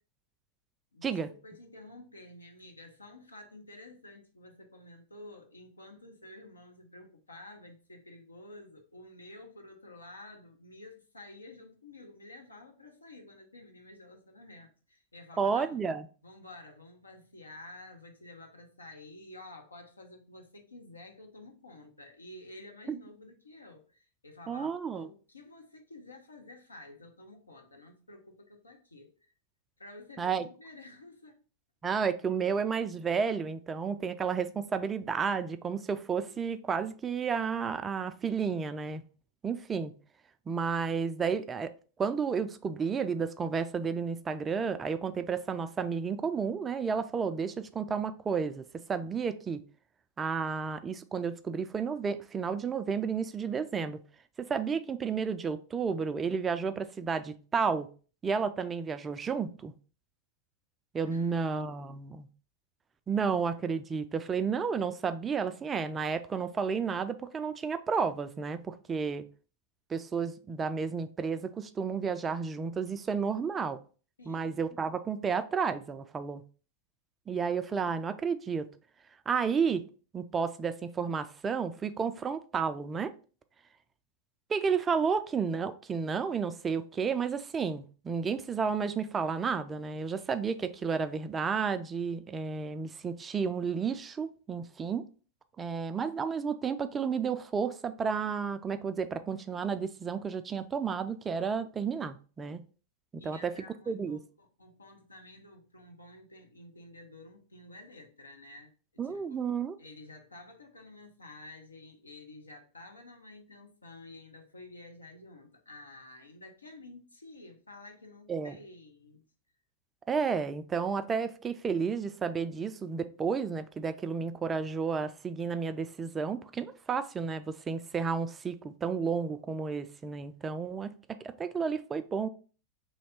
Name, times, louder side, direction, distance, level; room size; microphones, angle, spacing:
voice 1, 0.9-15.8 16.2-29.1 29.8-31.4 31.9-32.0 61.1-61.5 74.2-74.6 103.2-109.4 109.8-119.2, left 2 dB, 80° left, 0.7 m, -51 dB
voice 2, 15.4-16.1 22.9-23.0 24.5-25.1 30.2-30.5 31.8-39.0 39.4-39.9 40.5-41.7 42.0-48.6 48.9-49.6 50.2-54.0 54.5-57.9 58.2-59.7 60.9-62.3 63.1-69.2 69.9-73.8 74.3-76.4 77.3-78.7 79.3-79.8 80.1-83.1 84.5-95.1 95.6-102.6 103.1-103.5 103.9-104.2 109.0-109.8 118.3-118.6 120.1-132.3, right 6 dB, 20° right, 0.3 m, -32 dB
3.2 x 2.8 x 4.2 m
figure-of-eight pair, 90°, 0 cm